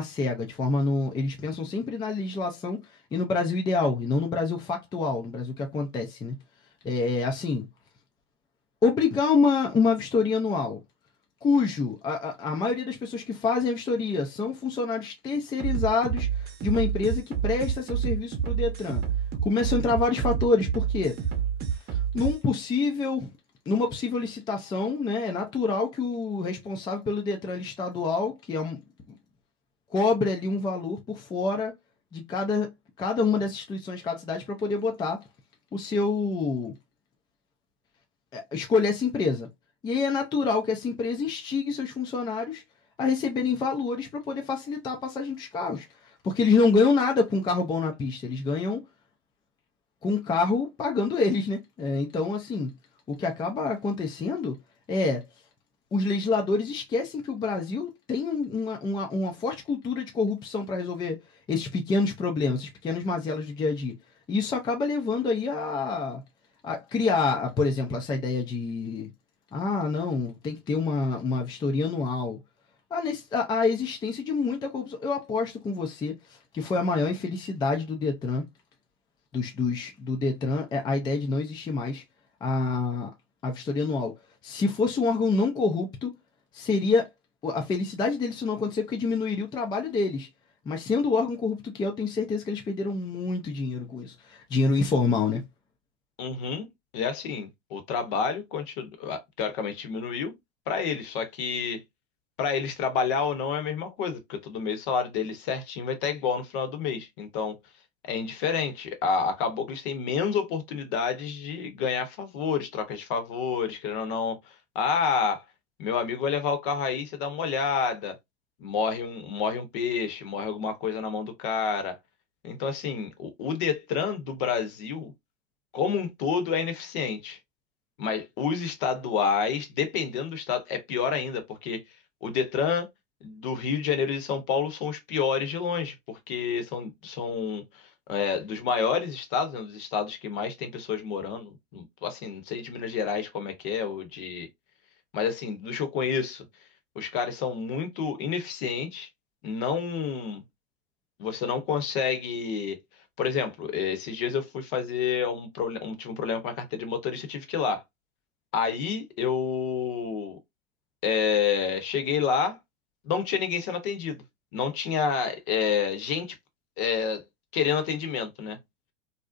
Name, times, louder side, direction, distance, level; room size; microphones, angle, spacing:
voice 1, 0.0-2.8 3.1-6.3 6.8-7.7 8.8-10.8 11.4-19.0 19.4-21.2 21.9-23.3 23.7-28.8 29.9-31.7 32.1-32.7 33.0-35.2 35.7-36.7 38.3-39.5 39.8-42.6 43.0-45.9 46.2-48.8 50.0-52.7 53.1-54.6 54.9-55.3 55.9-61.2 61.5-63.9 64.3-66.2 66.6-69.1 69.5-72.4 72.9-76.2 76.5-78.4 79.3-82.0 82.4-83.1 83.4-84.2 84.4-86.1 86.5-87.1 87.4-90.3 90.7-95.4, left 4 dB, 15° left, 0.4 m, -27 dB
sound 1, 15.6-22.3, right 8 dB, 30° right, 0.8 m, -28 dB
voice 2, 96.2-96.7 96.9-100.3 100.7-101.8 102.4-107.6 108.1-115.4 115.8-118.2 118.6-122.0 122.4-125.1 125.7-127.4 128.0-131.8 132.2-132.9 133.2-137.8 138.1-144.5 145.1-146.4 147.0-149.1 149.4-150.4 151.2-152.8 153.2-157.8 158.5-160.4 161.0-162.6 163.0-164.2 164.5-166.3 166.8-167.2 167.5-168.6, left 6 dB, 55° left, 0.8 m, -29 dB
2.5 x 2.0 x 2.4 m
hypercardioid pair, 95°, 32 cm